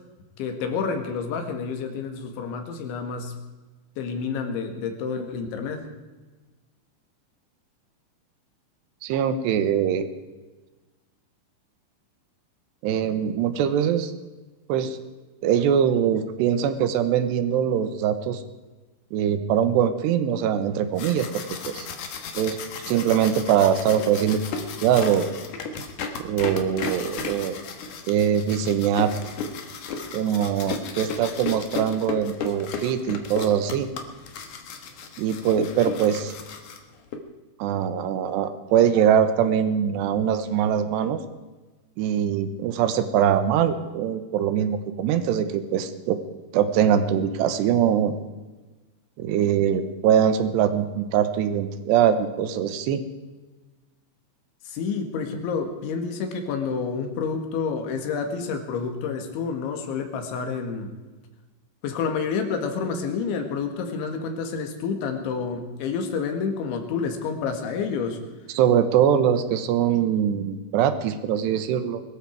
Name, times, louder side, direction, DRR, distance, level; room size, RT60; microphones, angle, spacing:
voice 1, 0.4-3.4 4.0-5.9 54.6-60.9 61.8-68.2, left 5 dB, 75° left, 5 dB, 4.2 m, -29 dB
voice 2, 9.0-10.1 12.8-14.1 14.7-15.0 15.4-18.4 19.1-21.9 22.3-22.6 22.9-24.4 24.8-25.3 26.2-27.6 28.1-29.1 30.1-33.9 35.2-36.3 37.6-41.2 42.0-46.2 46.5-48.2 49.2-53.0 68.5-72.0, right 9 dB, 75° right, 11 dB, 2.9 m, -22 dB
sound 1, 20.7-37.2, left 4 dB, 60° left, 2.3 m, -35 dB
21.5 x 14.0 x 4.7 m, 1.2 s
omnidirectional pair, 5.5 m